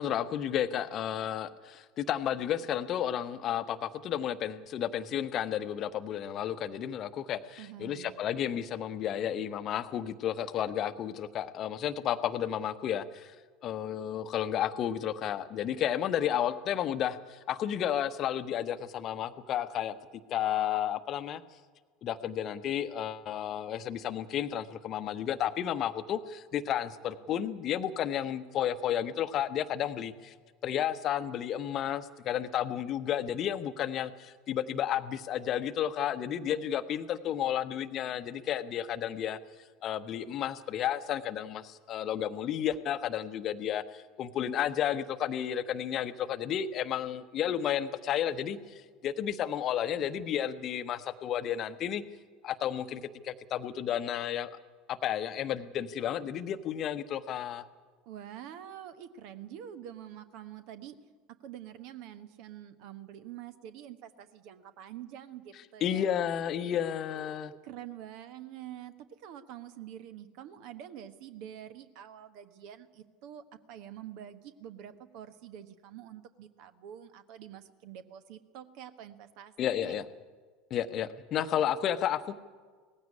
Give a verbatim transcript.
Menurut aku juga ya, Kak, eee, ditambah juga sekarang tuh orang eee, papaku tuh udah mulai pen sudah pensiun kan dari beberapa bulan yang lalu kan. Jadi menurut aku kayak, ya udah Mhm. siapa lagi yang bisa membiayai mama aku gitu loh, Kak, keluarga aku gitu loh, Kak. Eee, maksudnya untuk papaku dan mamaku ya, eee, kalau nggak aku gitu loh, Kak. Jadi kayak emang dari awal tuh emang udah aku juga selalu diajarkan sama mamaku, Kak, kayak ketika apa namanya, udah kerja nanti, eee, ya sebisa mungkin transfer ke mama juga, tapi mama aku tuh ditransfer pun dia bukan yang foya-foya gitu loh, Kak. Dia kadang beli perhiasan, beli emas, kadang ditabung juga. Jadi yang bukan yang tiba-tiba habis aja gitu loh, Kak. Jadi dia juga pinter tuh ngolah duitnya. Jadi kayak dia kadang dia, eee, beli emas, perhiasan, kadang emas, eee, logam mulia, kadang juga dia kumpulin aja gitu, Kak, di rekeningnya gitu loh, Kak. Jadi emang ya lumayan percayalah. Jadi dia tuh bisa mengolahnya jadi biar di masa tua dia nanti nih, atau mungkin ketika kita butuh dana yang, apa ya, yang emergency banget, jadi dia punya gitu loh, Kak. Wow, ih keren juga mama kamu. Tadi aku dengarnya mention, mmm, beli emas, jadi investasi jangka panjang gitu ya. Iya iya. Keren banget. Tapi kalau kamu sendiri nih, kamu ada nggak sih dari awal gajian itu, apa ya, membagi beberapa porsi gaji kamu untuk ditabung atau dimasukin deposito kek atau Iya investasi iya kek? iya. Iya iya. Nah kalau aku ya, Kak, aku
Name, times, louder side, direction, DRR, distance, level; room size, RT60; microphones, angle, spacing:
voice 1, 0.0-13.3 13.6-20.0 20.3-21.4 22.0-30.3 30.6-39.4 39.8-52.0 52.4-54.6 54.9-57.6 65.8-67.5 79.6-80.1 80.7-82.4, left 10 dB, 40° left, 12 dB, 0.9 m, -32 dB
voice 2, 7.6-8.1 58.0-61.0 61.4-66.0 67.1-68.9 69.2-79.5 79.8-79.9, right 10 dB, 50° right, 12 dB, 1.1 m, -46 dB
18.5 x 15.5 x 9.8 m, 1.5 s
figure-of-eight pair, 70°, 0 cm